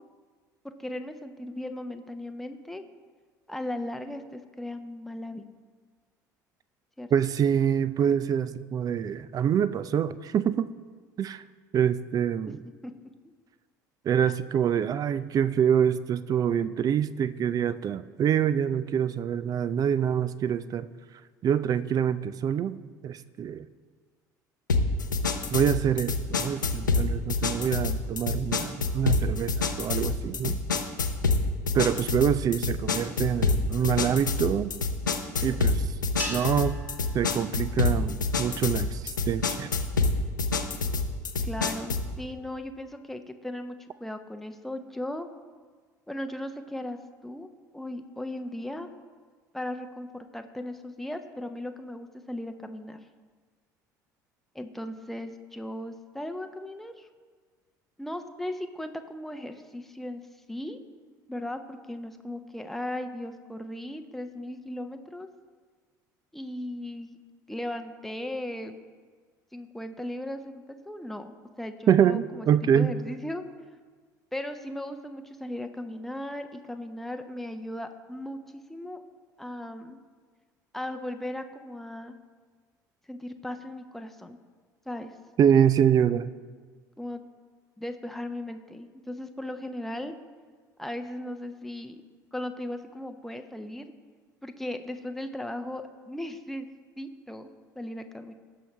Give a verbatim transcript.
por quererme sentir bien momentáneamente, a la larga estés creando un mal hábito, ¿cierto? Pues sí, puede ser así como de... A mí me pasó. Este, era así como de, ay, qué feo esto, estuvo bien triste, qué día tan feo, ya no quiero saber nada de nadie, nada más quiero estar yo tranquilamente solo. Este, voy a hacer esto, ¿no? Este, tal vez, no sé, voy a tomar una, una cerveza o algo así, ¿no? Pero pues luego sí se convierte en un mal hábito y pues no, se complica mucho la existencia. Claro, sí, no, yo pienso que hay que tener mucho cuidado con eso. Yo, bueno, yo no sé qué harás tú hoy, hoy en día para reconfortarte en esos días, pero a mí lo que me gusta es salir a caminar. Entonces yo salgo a caminar. No sé si cuenta como ejercicio en sí, ¿verdad? Porque no es como que, ay Dios, corrí tres mil kilómetros y levanté cincuenta libras en peso. No, o sea, yo no hago como ese Ok. tipo de ejercicio, pero sí me gusta mucho salir a caminar y caminar me ayuda muchísimo a, a volver a como a sentir paz en mi corazón, ¿sabes? Sí, sí ayuda. Como despejar mi mente. Entonces, por lo general, a veces no sé si, cuando te digo así como puedes salir, porque después del trabajo necesito salir a caminar.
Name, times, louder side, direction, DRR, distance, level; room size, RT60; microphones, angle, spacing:
voice 1, 0.6-2.8 3.5-5.4 7.0-7.1 12.5-12.9 14.2-14.3 35.5-35.6 41.4-45.3 46.1-48.9 49.5-53.0 54.5-57.1 58.0-60.2 60.5-60.8 61.3-65.3 66.3-67.2 67.5-68.8 69.5-73.4 74.3-78.4 78.7-79.0 79.4-80.0 80.7-82.1 83.1-84.4 84.9-85.1 87.0-87.2 87.8-90.1 90.8-92.0 92.3-93.9 94.4-96.7 97.0-97.5 97.8-98.3, left 1 dB, 5° left, 6 dB, 0.8 m, -37 dB
voice 2, 7.1-10.7 11.2-11.4 11.7-12.6 14.1-20.9 21.4-22.8 23.0-23.7 25.5-30.6 31.7-34.7 35.4-35.9 36.3-36.8 37.1-39.7 71.9-72.9 85.4-86.3, right 8 dB, 40° right, 15 dB, 0.4 m, -25 dB
sound 1, 24.7-42.1, left 3 dB, 85° left, 0.6 m, -27 dB
sound 2, 36.2-38.6, equal, 20° right, 1.9 m, -40 dB
17.5 x 5.9 x 3.2 m, 1.5 s
figure-of-eight pair, 60°, 10 cm